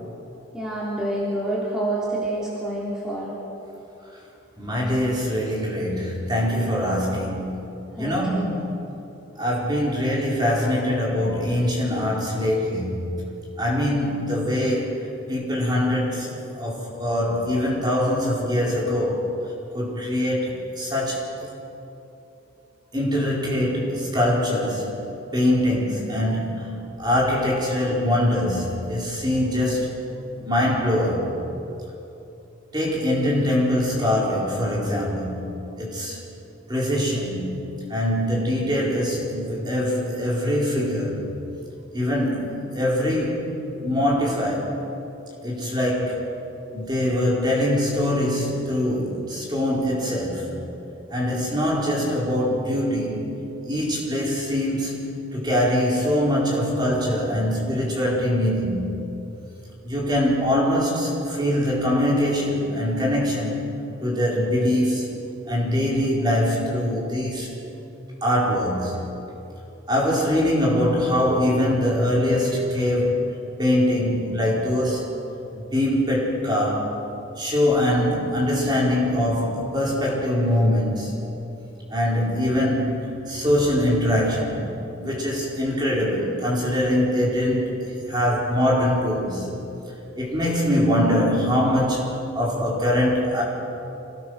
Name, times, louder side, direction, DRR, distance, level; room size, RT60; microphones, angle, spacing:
voice 1, 0.5-3.3 7.9-8.5, right 1 dB, 5° right, -8 dB, 3.4 m, -27 dB
voice 2, 4.6-7.6 8.0-8.5 9.4-13.0 13.6-15.0 15.3-16.3 16.6-19.3 19.7-21.3 22.9-24.9 25.3-30.0 30.3-31.3 32.7-35.4 35.8-36.2 36.7-37.5 37.9-41.2 41.9-43.4 43.8-44.7 45.4-46.3 46.7-50.5 51.1-53.3 53.6-55.0 55.3-58.9 59.8-63.6 64.0-65.1 65.5-67.5 68.2-68.9 69.9-73.3 73.6-75.1 75.5-77.0 77.4-81.1 81.9-84.7 85.0-89.5 90.2-92.1 92.3-93.4, left 1 dB, 20° right, -4 dB, 4.4 m, -23 dB
25.5 x 18.5 x 6.4 m, 2.9 s
head